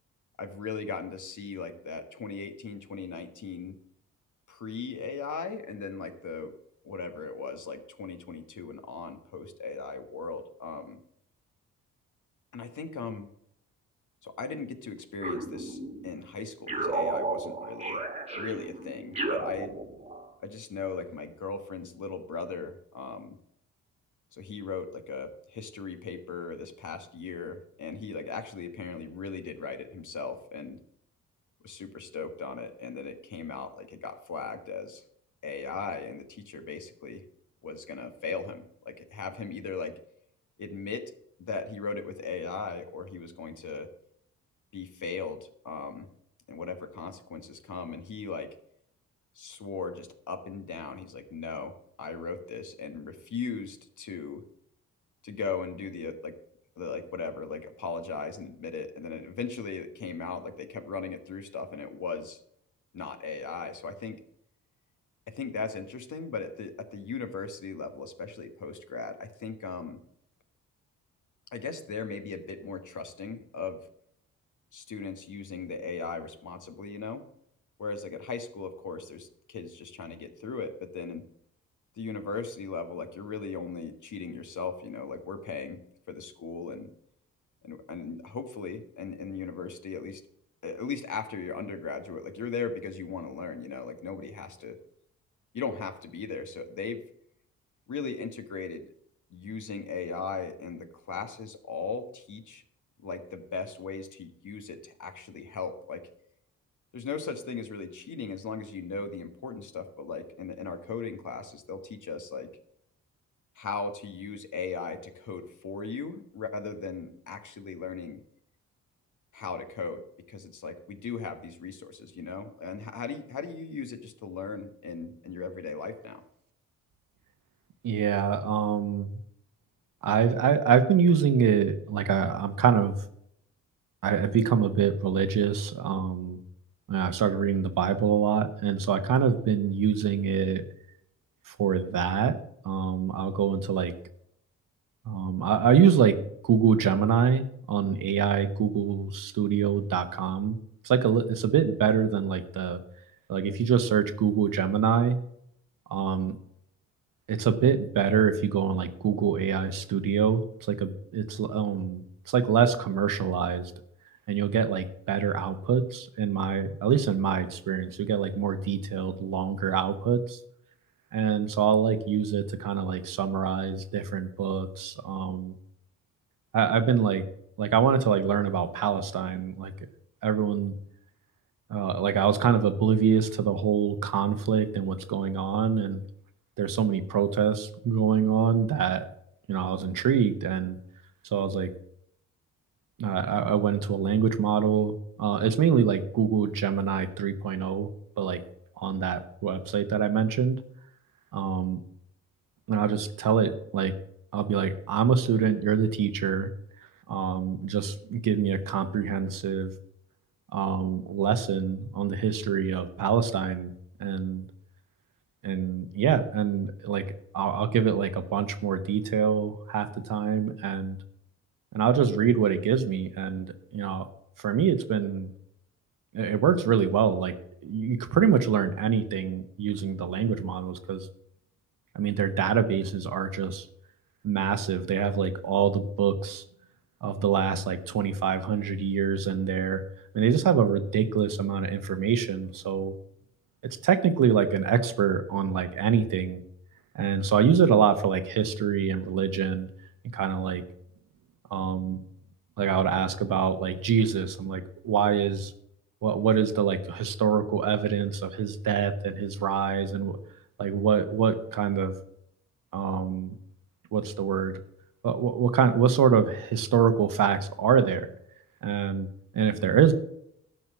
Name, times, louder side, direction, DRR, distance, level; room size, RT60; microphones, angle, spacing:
voice 1, 0.4-3.8 4.5-6.5 6.8-11.0 12.5-13.3 14.2-18.0 18.4-19.7 20.4-23.4 24.3-30.8 31.6-35.0 35.4-37.2 37.6-40.0 40.6-41.1 41.4-43.9 44.7-46.1 46.5-48.5 49.3-54.4 55.2-56.4 56.8-62.4 62.9-64.2 65.3-70.0 71.5-73.8 74.7-77.2 77.8-81.2 82.0-85.8 86.1-86.9 87.6-90.2 90.6-94.8 95.5-97.0 97.9-98.9 99.3-102.6 103.0-106.0 106.9-112.5 113.5-118.2 119.3-126.2, left 5 dB, 50° left, 9 dB, 1.5 m, -37 dB
sound 1, 15.2-16.2 16.7-20.3, right 3 dB, 15° right, 1.8 m, -34 dB
voice 2, 127.8-129.1 130.0-133.0 134.0-136.4 136.9-140.6 141.5-142.3 142.6-143.9 145.1-146.2 146.4-150.6 150.8-152.8 153.3-155.2 155.9-156.4 157.3-163.7 164.3-170.4 171.1-175.5 176.5-177.2 177.6-179.7 180.2-180.7 181.7-186.0 186.6-189.0 189.5-190.8 191.3-191.7 193.0-197.9 198.2-198.4 198.8-200.6 201.3-201.8 202.7-203.9 204.3-206.5 207.1-209.7 210.5-213.7 214.0-214.4 215.4-217.0 217.3-221.0 221.7-224.0 224.4-225.3 226.1-227.3 227.6-231.1 231.9-233.6 234.2-236.4 237.0-239.8 240.1-242.9 243.8-246.4 246.9-249.7 250.1-250.6 251.5-252.0 252.6-255.5 256.0-260.2 260.6-261.9 262.7-263.3 263.9-264.6 265.0-268.1 268.6-269.1 269.3-269.9, right 7 dB, 60° right, 10 dB, 1.1 m, -25 dB
12.5 x 5.5 x 7.3 m, 0.71 s
hypercardioid pair, 45°, 38 cm